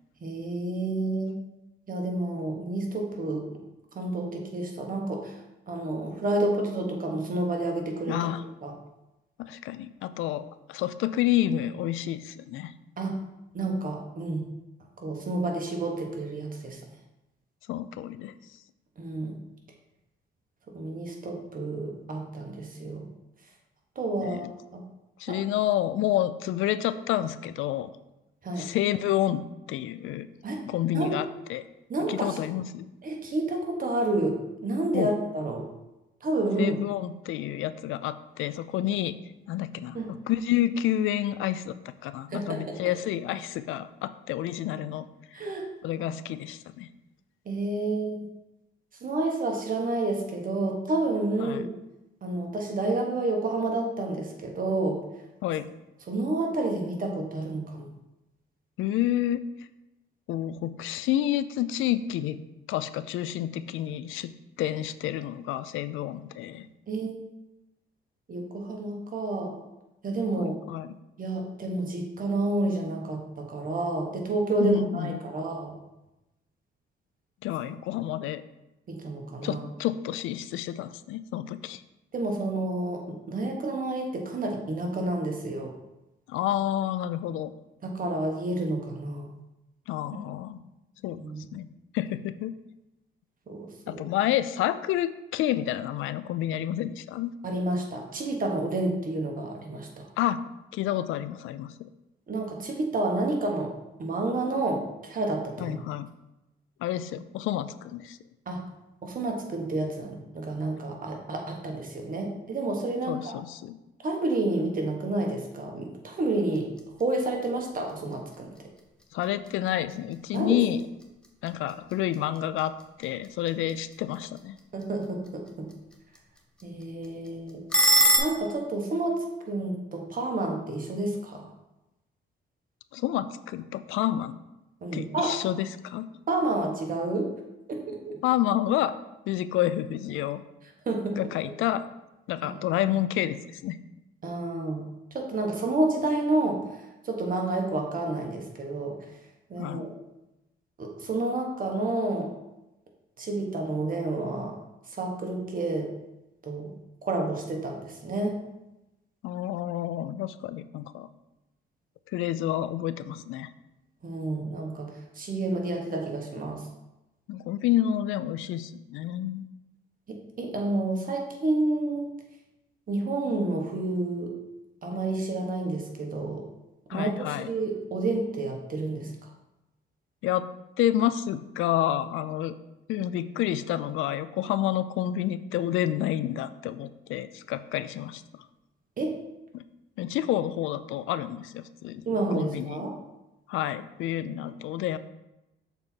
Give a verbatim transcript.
へえ。いや、でも、ミニストップ感動的でした。なんか、あの、フライドポテトとかもその場で揚げてくれたりとあか。あ、確かに。あと、ソフトクリーム美味しいですよね。あ、なんか、うん。こう、その場で絞ってくれるやつですね。その通りです。うん。そのミニストップあったんですよ。あとは、うちの、もう潰れちゃったんですけど、はい、セーブオンっていうコンビニがあって、聞いたことあります？え、聞いたことある。なんであるんだろう。多分。セーブオンっていうやつがあって、そこに、なんだっけな、うん、ろくじゅうきゅうえんアイスだったかな。なんかめっちゃ安いアイスがあって、オリジナルの。それが好きでしたね。えー、そのアイスは知らないですけど、多分、はい、あの、私大学は横浜だったんですけど、はい、そのあたりで見たことあるのかも。へえー、北信越地域に確か中心的に出店してるのがセーブオンで。えー、横浜か。いや、でも、はいはい、いや、でも実家の青森じゃなかったから、で、東京でもないから。うん、じゃあ、横浜で見たのかな。ちょ、ちょっと進出してたんですね、その時。でも、その、大学の周りってかなり田舎なんですよ。ああ、なるほど。だから言えるのかな。ああ、そうなんですね。そうそう。あと前、サークル系みたいな名前のコンビニありませんでした？ありました。チビタのおでんっていうのがありました。あ、聞いたことあります、あります。なんかチビタは何かの漫画のキャラだったと思う。はいはい。あれですよ、おそ松くんですよ。あ、おそ松くんってやつがなんかあああったんですよね。でもそれなんか、そうそうそう、タイムリーに見てなくないですか？タイムリーに放映されてました、おそ松くんって。されてないですね。うちに、なんか古い漫画があって、それで知ってましたね。えー、なんかちょっとおそ松くんとパーマンって一緒ですか？おそ松くんとパーマンって一緒ですか？うん、パーマンは違う？パーマンは藤子 F 不二雄が書いた、なんかドラえもん系列ですね。うん、ちょっとなんかその時代のちょっと漫画よくわかんないんですけど、でも、その中のチビタのおでんはサークル系とコラボしてたんですね。ああ、確かになんかフレーズは覚えてますね。うん、なんか シーエム でやってた気がします。コンビニのおでん美味しいですよね。え、え、あの、最近、日本の冬、あまり知らないんですけど、毎年おでんってやってるんですか？やってますが、あの、びっくりしたのが、横浜のコンビニっておでんないんだって思って、がっかりしました。え？地方の方だとあるんですよ、普通に。今もですか？はい。冬になるとおでん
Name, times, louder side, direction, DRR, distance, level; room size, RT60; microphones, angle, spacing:
voice 1, 0.2-1.3 1.9-3.4 3.9-5.4 5.7-8.3 8.6-8.7 13.0-13.1 13.5-14.5 15.0-16.8 19.0-19.4 20.7-23.1 23.9-24.8 25.3-25.4 28.4-28.7 30.4-30.6 30.9-31.2 31.9-32.4 33.0-34.4 34.6-35.6 36.2-36.8 39.9-40.1 42.3-42.6 45.3-45.6 47.4-48.3 49.0-51.7 52.2-55.0 56.1-57.9 66.9-67.2 68.3-69.6 70.0-70.5 71.2-75.7 78.9-79.6 82.1-85.7 87.8-89.3 91.2-91.4 93.5-94.0 97.4-100.1 102.3-103.7 104.0-105.8 108.5-108.6 109.0-113.3 114.0-116.7 117.0-118.7 120.3-120.6 124.7-125.7 126.6-127.6 128.2-131.5 134.8-135.3 136.3-137.3 137.7-138.2 140.8-141.2 144.2-144.8 145.1-146.6 147.0-149.0 149.5-149.9 150.8-152.3 153.2-154.6 154.9-155.9 156.4-156.7 157.0-158.4 164.0-166.6 170.4-172.1 172.9-174.3 174.8-176.4 176.9-179.1 189.0-189.2 192.1-192.9, right 2 dB, 45° right, 1 dB, 1.5 m, -29 dB
voice 2, 8.1-8.4 9.4-12.7 17.7-18.3 24.2-24.5 25.2-27.9 28.6-30.3 30.6-31.6 32.1-32.9 34.9-35.1 36.6-39.2 39.5-40.0 40.3-45.1 45.8-46.9 51.4-51.6 55.4-55.7 58.8-59.5 60.3-62.4 62.7-64.3 64.6-66.7 70.3-71.0 74.6-75.2 77.4-78.4 79.4-81.8 86.3-87.5 89.9-90.6 91.0-91.2 91.5-91.7 91.9-92.5 93.9-97.4 100.2-100.4 100.7-101.9 105.6-106.1 106.8-108.2 113.1-113.8 119.1-120.8 121.4-122.7 123.0-124.6 132.9-134.4 134.9-136.1 138.2-139.0 139.3-140.4 141.2-141.9 142.3-143.8 149.6-149.9 159.2-161.1 162.1-163.5 167.3-169.5 176.9-177.5 180.2-180.5 180.8-182.5 182.9-188.2 189.5-189.6 190.0-192.0 192.4-192.9 193.5-195.0, left 12 dB, 85° left, 13 dB, 0.4 m, -29 dB
sound 1, 116.4-128.2, right 1 dB, 5° left, 1.1 m, -32 dB
6.7 x 4.2 x 4.5 m, 0.94 s
cardioid pair, 90°, 20 cm